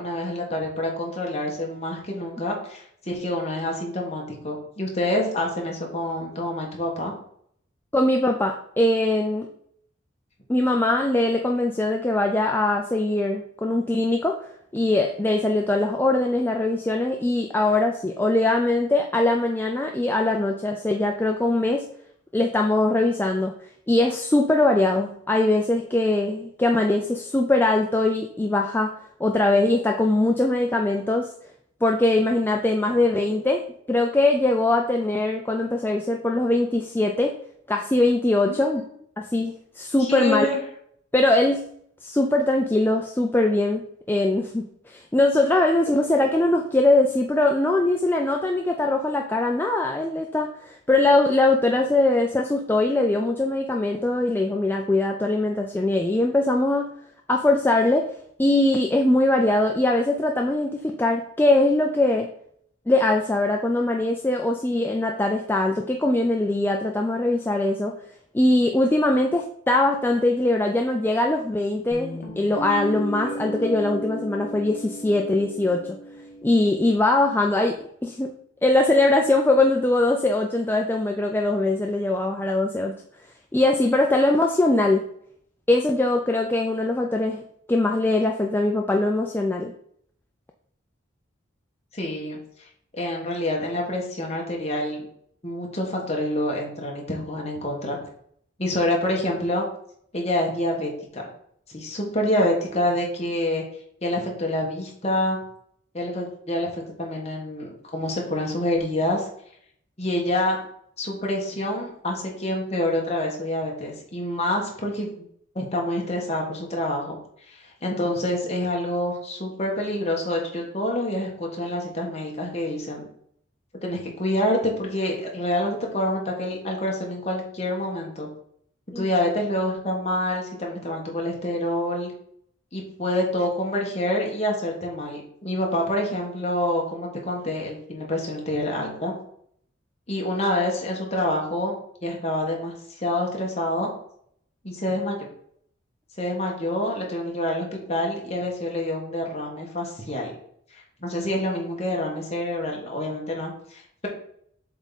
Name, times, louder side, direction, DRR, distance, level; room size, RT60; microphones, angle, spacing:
voice 1, 0.0-7.1 38.5-38.9 40.0-40.6 91.9-92.7 92.9-95.1 95.4-98.0 98.6-99.6 100.1-101.3 101.7-103.6 104.0-105.4 105.9-109.3 110.0-110.6 111.0-115.2 115.5-117.2 117.5-123.0 123.8-128.3 128.9-132.1 132.7-139.1 140.1-141.7 142.0-143.9 144.6-145.3 146.2-150.3 150.7-154.1, left 1 dB, 30° left, -1 dB, 1.5 m, -27 dB
voice 2, 7.9-9.5 10.5-14.4 14.7-21.8 22.3-23.5 23.9-28.9 29.2-31.3 31.8-33.6 33.9-37.4 37.7-38.8 39.2-40.5 41.1-41.6 42.0-43.8 44.1-56.9 57.3-58.1 58.4-62.3 62.9-67.9 68.3-76.0 76.4-77.8 78.0-78.3 78.6-82.9 83.5-85.0 85.7-87.4 87.7-89.7 128.9-129.1, left 2 dB, 10° left, 2 dB, 0.4 m, -21 dB
Guitar, 71.9-77.0, right 1 dB, 50° left, 1.4 m, -35 dB
7.5 x 3.6 x 4.1 m, 0.66 s
head